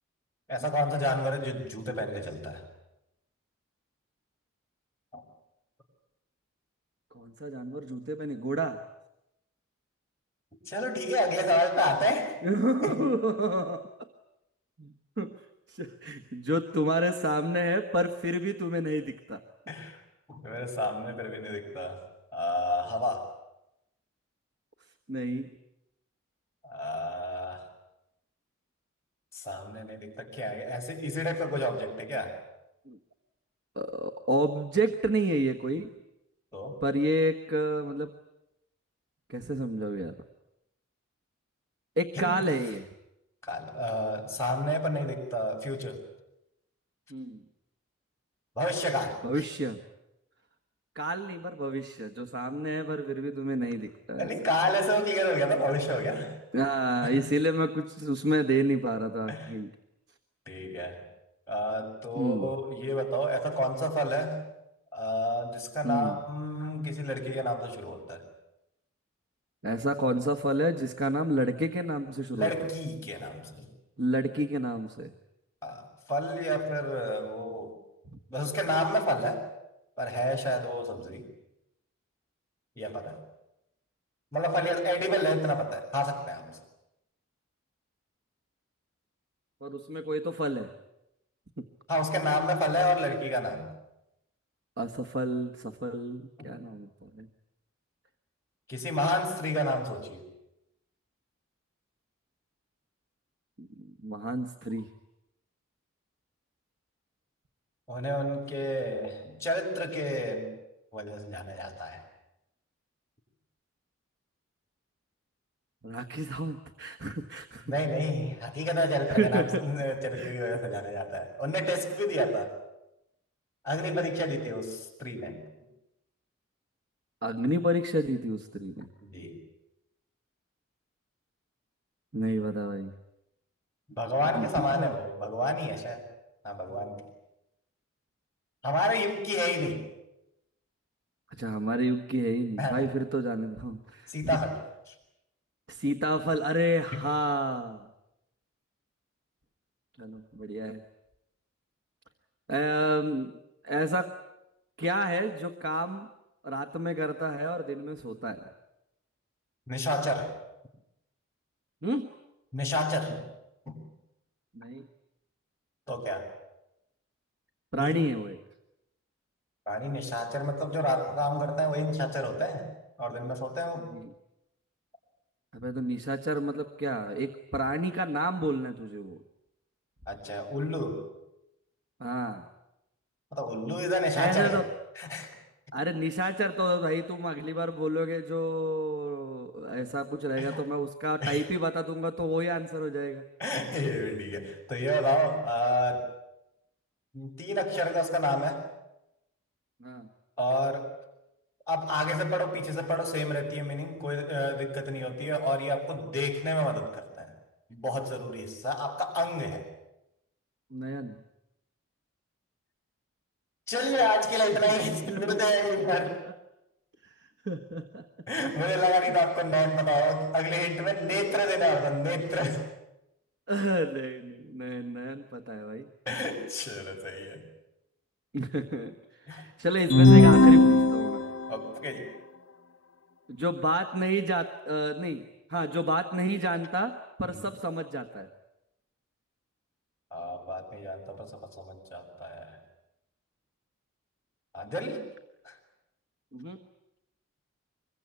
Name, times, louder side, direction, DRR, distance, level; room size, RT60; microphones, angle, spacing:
voice 1, 0.5-2.6 5.1-5.2 10.7-12.4 12.8-13.0 19.7-20.0 20.3-22.0 22.3-23.3 26.6-27.7 29.3-32.4 36.5-36.8 42.1-42.5 43.4-46.0 48.6-49.2 54.2-56.4 57.0-57.3 59.3-59.5 60.5-61.0 61.5-64.4 64.9-68.2 72.3-73.7 75.6-75.8 76.1-77.7 78.3-79.4 80.0-81.3 82.8-83.2 84.3-86.6 91.9-93.7 96.4-96.6 98.7-100.2 107.9-110.5 110.9-112.0 117.7-122.5 123.6-125.4 129.0-129.4 133.9-136.0 136.4-137.0 138.6-139.8 142.6-142.9 144.1-144.6 146.9-147.0 159.7-160.4 162.5-163.3 163.7-163.8 165.9-166.3 167.8-168.0 169.7-172.7 173.0-173.9 180.1-181.0 183.3-184.6 185.0-185.3 190.4-190.6 191.2-191.4 193.4-196.0 197.1-198.6 200.4-200.9 201.7-207.3 207.7-209.7 213.7-216.2 218.3-222.7 226.1-227.5 229.3-229.4 231.5-232.1 237.3-237.5 240.1-242.6 244.5-245.0 245.4-245.5, equal, 15° left, -2 dB, 6.4 m, -29 dB
voice 2, 7.1-8.9 12.4-14.1 14.8-14.9 15.2-15.4 15.7-19.4 25.1-25.5 32.9-33.0 33.8-35.9 36.8-38.1 39.3-40.1 42.0-42.8 47.1-47.4 49.2-49.8 50.9-54.3 56.5-59.7 62.1-62.5 65.8-66.2 69.6-72.5 74.0-75.1 78.1-78.2 89.6-90.7 94.8-97.3 103.6-104.9 115.8-117.7 119.1-119.6 120.1-120.3 127.2-128.9 132.1-132.9 134.3-134.9 141.4-144.4 145.7-147.9 150.0-150.8 152.5-153.4 153.6-154.1 154.8-156.1 156.4-158.4 161.8-162.1 164.5-164.8 167.7-168.4 173.9-174.1 175.5-179.2 182.0-182.4 184.1-184.7 185.7-193.2 199.8-200.1 210.7-211.2 215.1-215.4 217.0-217.1 217.4-218.1 221.1-221.4 223.5-225.9 228.3-231.2 233.3-238.3 246.3-246.6, right 1 dB, 55° right, 8 dB, 1.4 m, -30 dB
sound 1, 229.9-231.5, left 2 dB, 75° left, 1.0 m, -17 dB
26.0 x 22.5 x 9.7 m, 0.86 s
head